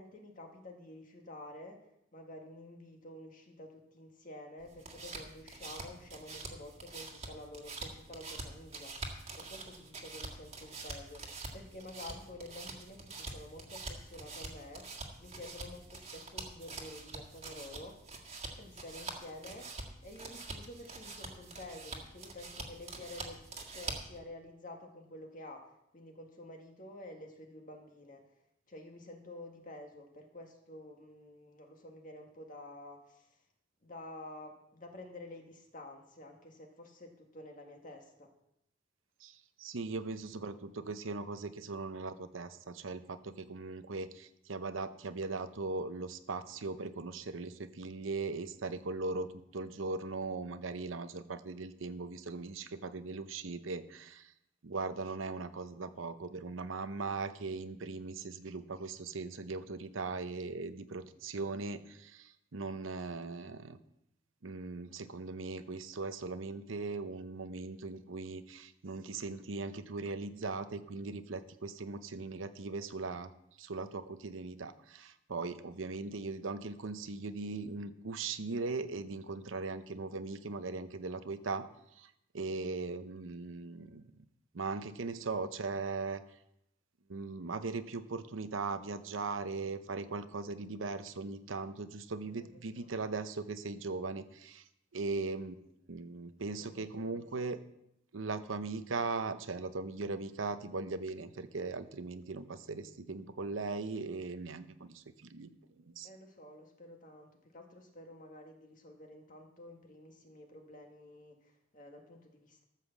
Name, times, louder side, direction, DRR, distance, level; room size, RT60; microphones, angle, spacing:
voice 1, 0.0-18.0 18.6-19.7 20.0-28.2 28.7-33.4 33.8-38.3 92.3-92.9 96.6-97.3 106.0-112.6, left 1 dB, 45° left, 2 dB, 1.9 m, -50 dB
sound 1, 4.6-24.2, right 3 dB, 30° right, 1.8 m, -45 dB
voice 2, 39.2-54.3 54.6-63.8 64.4-73.3 73.6-81.7 81.9-84.0 84.5-86.2 87.1-94.6 94.9-95.5 95.9-97.6 98.1-105.5 105.8-106.1, right 3 dB, 85° right, 11 dB, 0.8 m, -39 dB
13.5 x 5.8 x 7.2 m, 0.79 s
head